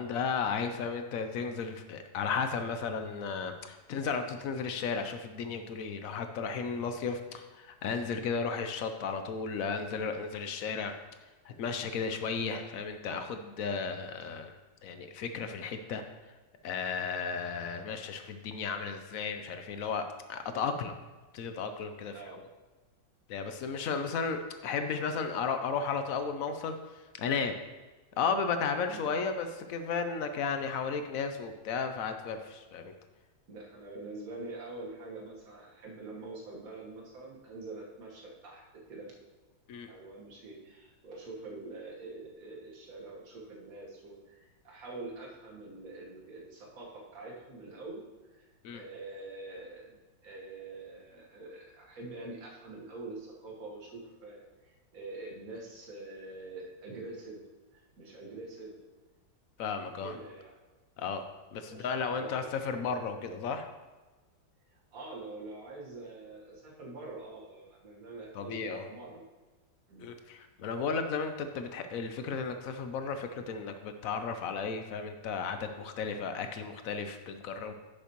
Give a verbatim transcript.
ده عايز فاهم انت تنزل على حسب مثلا آه، تنزل على طول، تنزل الشارع شوف الدنيا بتقول ايه. لو حتى رايحين مصيف انزل كده اروح الشط على طول، انزل انزل الشارع، هتمشى كده شوية فاهم انت، اخد آه، يعني فكرة في الحتة، آه، ماشي اشوف الدنيا عاملة ازاي مش عارف ايه، اللي هو اتأقلم، ابتدي اتأقلم كده في يعني. بس مش مثلا احبش مثلا أرو- اروح على طول اول ما اوصل انام. اه بيبقى تعبان شوية بس كفاية انك يعني حواليك ناس وبتاع فهتفرفش فاهم انت. ده انا بالنسبه لي اول حاجه مثلا احب لما اوصل بلد مثلا انزل اتمشى تحت كده، مم. او امشي واشوف ال- الشارع واشوف الناس واحاول افهم ال- ال- الثقافه بتاعتهم الاول. مم. آه، آه، احب يعني افهم الاول الثقافه واشوف آه، الناس اجريسيف مش اجريسيف فاهمك اه. كده يعني. اه بس ده لو انت اشوف هتسافر بره وكده صح؟ اه لو لو عايز آه، اسافر بره، اه لان انا طبيعي قصدي اه. بره. مم. ما انا بقول لك زي ما انت انت بتحب الفكره انك تسافر بره، فكره انك بتتعرف على ايه فاهم انت، عادات مختلفه، اكل مختلف بتجرب،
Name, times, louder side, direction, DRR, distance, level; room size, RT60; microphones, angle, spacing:
voice 1, 0.0-11.0 11.4-14.6 14.8-16.0 16.6-20.0 20.3-20.9 21.3-22.2 23.3-27.5 28.2-32.9 39.7-39.9 48.6-48.8 59.6-60.1 61.0-61.2 61.5-63.7 68.3-68.9 70.0-77.7, left 5 dB, 65° left, 7 dB, 0.8 m, -34 dB
voice 2, 33.5-39.1 39.9-48.0 48.3-49.9 50.2-57.4 57.7-58.8 59.8-60.6 61.7-62.5 64.7-69.2 69.9-70.1, right 2 dB, 50° right, -3 dB, 1.9 m, -45 dB
10.5 x 6.5 x 3.0 m, 1.2 s
omnidirectional pair, 2.0 m